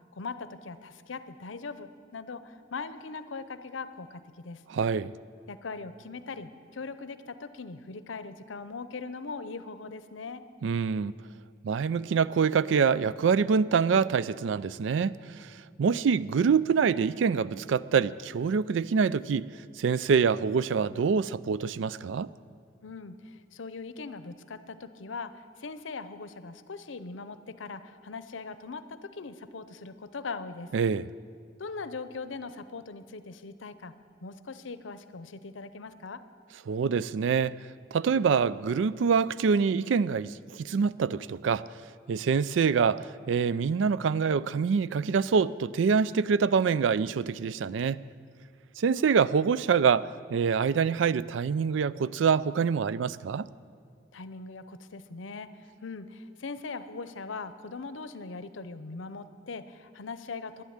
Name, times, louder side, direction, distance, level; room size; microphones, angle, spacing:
voice 1, 0.1-4.6 5.5-10.4 22.8-30.7 31.6-33.9 34.2-36.2 54.1-60.6, left 4 dB, 90° left, 0.7 m, -40 dB
voice 2, 4.7-5.1 10.6-11.1 11.6-15.5 15.8-19.5 19.8-22.3 30.7-31.1 36.7-37.5 37.9-41.6 42.1-48.0 48.8-53.5, right 6 dB, 80° right, 0.4 m, -25 dB
11.5 x 10.5 x 8.7 m
head